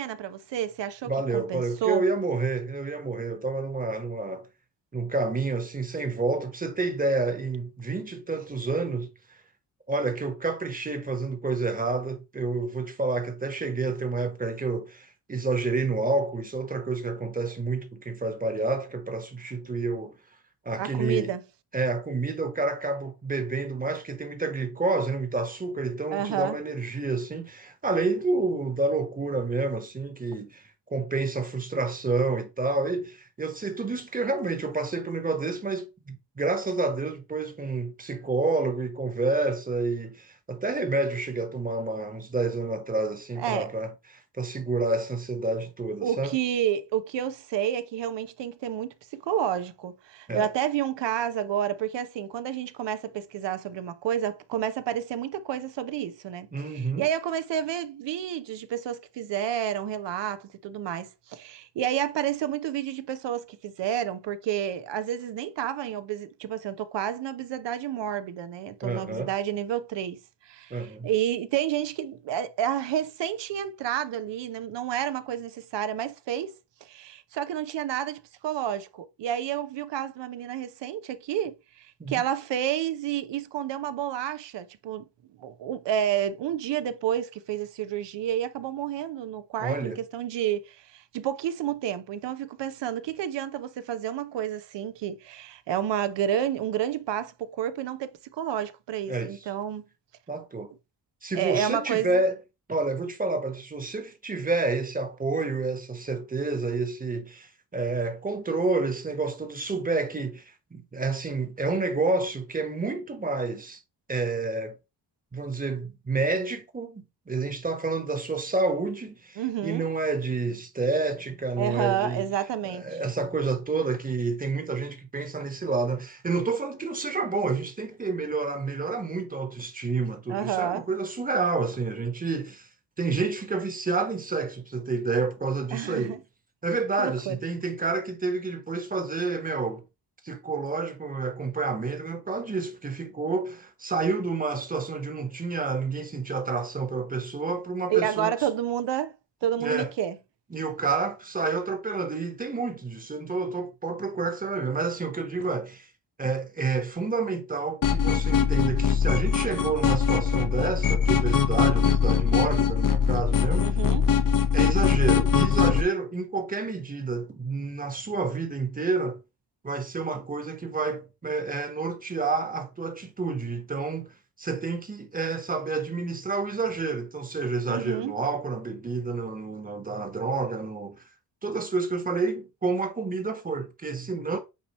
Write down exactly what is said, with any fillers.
para você? Você achou que Valeu, valeu. Porque eu ia compensou? morrer, eu ia morrer. Eu estava numa, numa, num caminho assim, sem volta. Para você ter ideia, em vinte e tantos anos, olha, que eu caprichei fazendo coisa errada. Eu vou te falar que até cheguei a ter uma época aí que eu exagerei no álcool. Isso é outra coisa que acontece muito com quem faz bariátrica, para substituir o, A comida? aquele, é, a comida, o cara acaba bebendo mais, porque tem muita glicose, né, muita açúcar, então te dá uma Aham. energia, assim, além do, da loucura mesmo, assim, que compensa a frustração e tal. E eu sei tudo isso porque realmente eu passei por um negócio desse, mas graças a Deus, depois com um psicólogo e conversa e até remédio eu cheguei a tomar uma- uns dez anos atrás, assim, É, para segurar essa ansiedade toda, O sabe? que, o que eu sei é que realmente tem que ter muito psicológico. Eu É, até vi um caso agora, porque assim, quando a gente começa a pesquisar sobre uma coisa, começa a aparecer muita coisa sobre isso, né? E aí uhum, eu comecei a ver vídeos de pessoas que fizeram, relatos e tudo mais. E aí apareceu muito vídeo de pessoas que fizeram, porque às vezes nem tava em obesidade, tipo assim, eu tô quase na obesidade mórbida, né? Eu tô na aham, obesidade nível três. aham. E, e tem gente que é, é recém tinha entrado ali, né, não era uma coisa necessária, mas fez, só que não tinha nada de psicológico. E aí eu vi o caso de uma menina recente aqui, que ela fez e, e escondeu uma bolacha, tipo, um, é, um dia depois que fez a cirurgia e acabou morrendo no quarto em Olha, questão de, de pouquíssimo tempo. Então eu fico pensando, o que que adianta você fazer uma coisa assim, que é uma grande, um grande passo para o corpo e não ter psicológico para é isso? isso. Então. Matou. Se É, é você uma coisa. tiver, olha, eu vou te falar, Patrícia, se você tiver esse apoio, essa certeza, esse é, controle, esse negócio todo, souber que é assim, é um negócio que é muito mais, é, vamos dizer, médico, a gente está falando da sua saúde e Uhum, não é de estética, não é aham, de eh, exatamente. essa coisa toda que tem muita gente que pensa nesse lado. Eu não estou falando que não seja bom, a gente tem que ter melhorar, melhora muito a autoestima, tudo isso é uma Aham. coisa surreal, assim, a gente tem gente que fica viciada em sexo, para você ter ideia, por causa disso aí. É Que verdade, assim, loucura. tem, tem cara que teve que depois fazer, meu, psicológico, acompanhamento, por causa disso, porque ficou, saiu de uma situação de não tinha, ninguém sentia atração pela pessoa, para uma E pessoa agora que, todo mundo, todo mundo me é, quer. e o cara saiu atropelando. E tem muito disso. Eu não tô, eu tô- pode procurar que você vai ver. Mas assim, o que eu digo é, é, é fundamental que você entenda que se a gente chegou numa situação dessa, de obesidade, obesidade mórbida, no meu caso mesmo, Uhum, é exagero. E exagero em qualquer medida, na sua vida inteira, vai ser uma coisa que vai é, é, nortear a tua atitude. Então, você tem que é, saber administrar o exagero. Então, seja exagero no uhum, álcool, na bebida, no, no- na, na droga, no, todas as coisas que eu falei, como a comida for. Porque senão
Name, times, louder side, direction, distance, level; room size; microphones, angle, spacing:
voice 1, 0.0-2.0 20.8-21.4 26.1-26.6 43.4-43.7 46.0-70.2 70.5-76.5 76.8-85.0 85.4-99.8 101.4-102.2 119.4-119.9 121.6-123.0 130.3-130.8 135.7-136.2 137.0-137.4 147.9-149.1 149.4-150.2 163.6-164.1 177.7-178.2, right 10 dB, 85° right, 0.8 m, -30 dB
voice 2, 1.0-4.5 4.9-9.1 9.9-20.2 20.6-21.3 21.7-30.6 30.9-46.4 50.3-50.5 56.5-57.1 68.8-69.3 70.7-71.1 82.0-82.2 89.6-90.0 99.1-99.5 100.3-100.7 101.2-102.4 102.7-110.4 110.7-113.8 114.1-114.8 115.3-122.3 122.6-132.7 133.0-136.2 136.6-139.8 140.2-148.3 149.6-149.9 150.5-155.9 156.2-163.7 164.5-169.2 169.6-174.1 174.4-181.0 181.4-184.4, right 3 dB, 20° right, 1.2 m, -29 dB
sound 1, 157.8-165.8, left 7 dB, 50° left, 0.8 m, -22 dB
8.6 x 2.9 x 4.3 m
wide cardioid pair, 155°, 42 cm